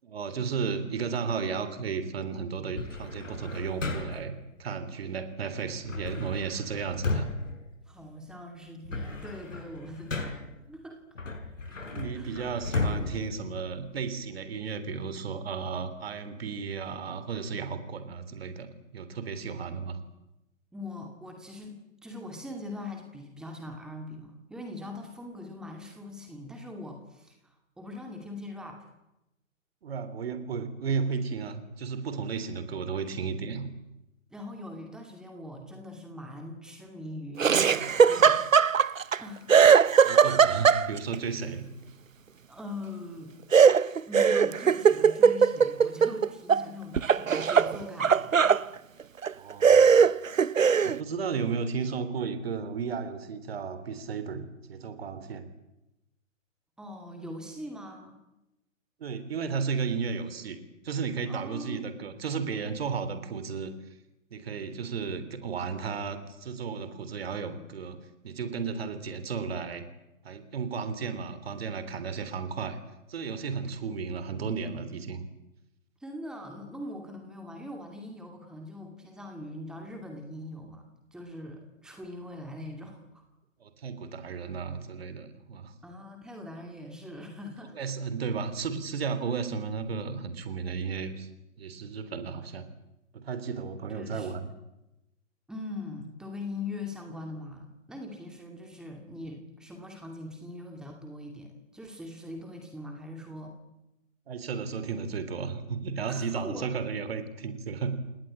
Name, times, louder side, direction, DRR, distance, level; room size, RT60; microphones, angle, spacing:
voice 1, 0.0-4.3 4.6-7.3 11.8-20.0 29.8-33.7 40.0-41.7 49.4-49.8 50.8-55.5 59.0-60.6 60.8-63.7 64.3-69.8 70.2-72.8 73.1-75.2 83.6-85.7 87.8-91.3 91.6-92.7 93.1-94.5 104.3-108.0, right 5 dB, 50° right, 11 dB, 3.4 m, -34 dB
sound 1, 2.8-4.4 5.8-8.3 8.7-10.6 11.2-14.2, left 3 dB, 65° left, 5.7 m, -35 dB
voice 2, 7.9-11.0 12.1-12.5 20.7-21.7 22.0-28.9 34.3-38.4 39.2-39.5 42.5-43.4 44.1-48.6 56.8-58.2 61.3-61.8 76.0-83.2 85.8-87.9 93.9-94.3 95.5-103.5 106.1-106.7, left 2 dB, ahead, 3 dB, 2.4 m, -41 dB
Laughter, 37.4-39.2 39.5-41.2 43.5-46.6 47.0-48.6 49.2-49.3 49.6-51.0, right 6 dB, 75° right, 0.9 m, -20 dB
29.0 x 19.0 x 8.7 m, 0.92 s
figure-of-eight pair, 130°, 40 cm